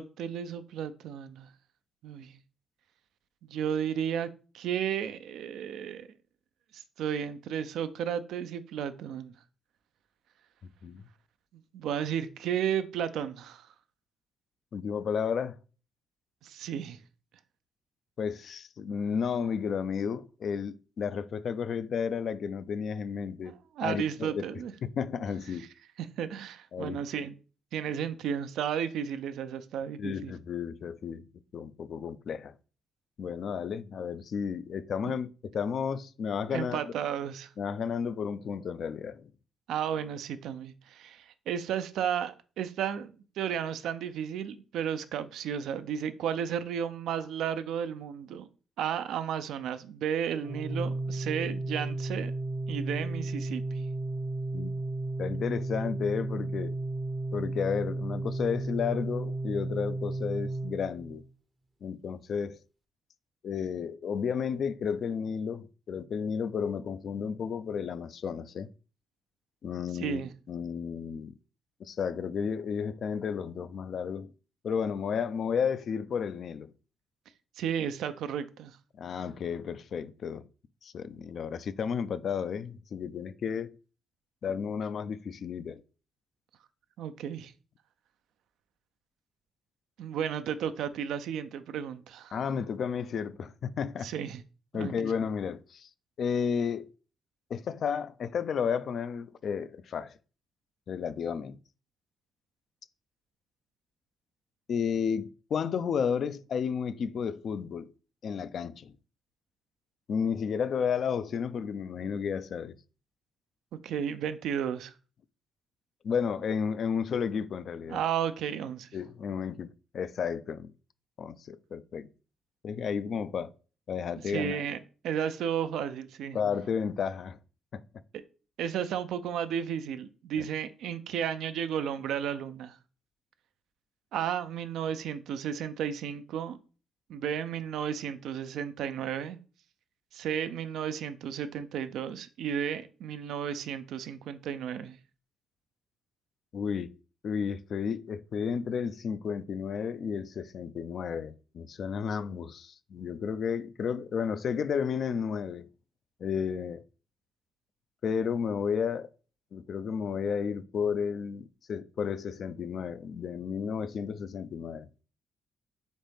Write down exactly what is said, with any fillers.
Hoteles o Platón. Uy, yo diría que eh, estoy entre Sócrates y Platón. Ujú. Voy a decir que Platón. Última palabra. Sí. Pues no, microamigo. El, la respuesta correcta era la que no tenías en mente. Aristóteles. Aristóteles. Sí, Bueno, Aristóteles. sí, tiene sentido. Estaba difícil esa, esa estaba Sí, sí, difícil. sí, sí, sí, estuvo un poco compleja. Bueno, dale, a ver si estamos, en- estamos, me vas ganando, Empatados. me vas ganando por un punto en realidad. Ah, bueno, sí, también. Esta está, esta teoría no es tan difícil, pero es capciosa. Dice, ¿cuál es el río más largo del mundo? A, Amazonas, B, el Nilo, C, Yangtze y D, Mississippi. Está interesante, ¿eh? Porque, porque, a ver, una cosa es largo y otra cosa es grande. Entonces, eh, obviamente creo que el Nilo, creo que el Nilo, pero me confundo un poco por el Amazonas, ¿eh? Mm, Sí, mm, o sea, creo que ellos, ellos están entre los dos más largos. Pero bueno, me voy a, me voy a decidir por el Nilo. sí, está correcta. Ah, ok, perfecto. O sea, el Nilo. Ahora sí estamos empatados, ¿eh? Así que tienes que darme una más dificilita. Ok. Bueno, te toca a ti la siguiente pregunta. Ah, me toca a mí, ¿cierto? Sí, Ok, tranquilo. bueno, mira. Eh, esta está, esta te la voy a poner eh, fácil, relativamente. Eh, ¿cuántos jugadores hay en un equipo de fútbol en la cancha? Ni siquiera te voy a dar las opciones porque me imagino que ya sabes. Ok, veintidós. Bueno, en, en un solo equipo en realidad. Ah, ok, once. Sí, en un equipo. Exacto. Once, perfecto. Es que ahí como para dejarte Sí, ganar, esa estuvo fácil, sí. para darte ventaja. E- Esta está un poco más difícil. Dice, ¿en qué año llegó el hombre a la luna? A, mil novecientos sesenta y cinco, B, mil novecientos sesenta y nueve, C, mil novecientos setenta y dos y D, mil novecientos cincuenta y nueve. Uy, uy, estoy, estoy entre el cincuenta y nueve y el sesenta y nueve. Me suenan ambos. Yo creo que, creo, que- bueno, sé que termina en nueve, eh, pero me voy a, creo que me voy a ir por el, se- por el sesenta y nueve, de mil novecientos sesenta y nueve.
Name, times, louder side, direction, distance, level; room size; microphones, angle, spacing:
voice 1, 0.0-1.5 2.0-2.3 3.4-4.3 4.5-6.1 6.7-9.3 11.7-13.7 16.4-17.0 23.4-24.7 26.0-27.3 27.7-30.3 35.0-35.1 36.5-37.5 39.7-48.5 48.8-52.3 52.7-53.8 69.9-70.3 77.6-78.8 87.0-87.5 90.0-92.4 94.0-94.4 94.7-94.9 113.7-114.9 117.9-118.9 124.3-124.8 125.0-126.4 128.1-128.2 128.6-132.8 134.1-136.6 137.1-139.4 140.1-145.0, right 8 dB, 80° right, 0.4 m, -33 dB
voice 2, 14.7-15.6 18.2-23.5 23.8-25.7 26.7-27.0 30.0-31.3 31.5-32.5 33.2-36.9 37.6-39.3 54.5-54.7 55.2-56.7 57.3-61.2 61.8-62.6 63.4-68.7 69.6-71.3 71.8-74.3 74.6-76.7 79.0-80.4 80.8-83.7 84.4-85.8 92.3-94.1 94.7-95.9 96.2-96.9 97.5-100.2 100.9-101.6 104.7-107.9 108.2-108.9 110.1-112.8 116.0-118.0 118.9-120.7 121.2-122.1 122.6-123.5 123.9-124.6 126.3-127.4 127.7-127.8 130.4-130.5 146.5-146.9 147.2-155.7 156.2-156.8 158.0-159.1 159.5-164.9, left 6 dB, 60° left, 0.3 m, -32 dB
Organ, 50.4-61.3, right 2 dB, 30° right, 0.6 m, -34 dB
4.1 x 3.6 x 3.5 m
cardioid pair, 90°, 0 cm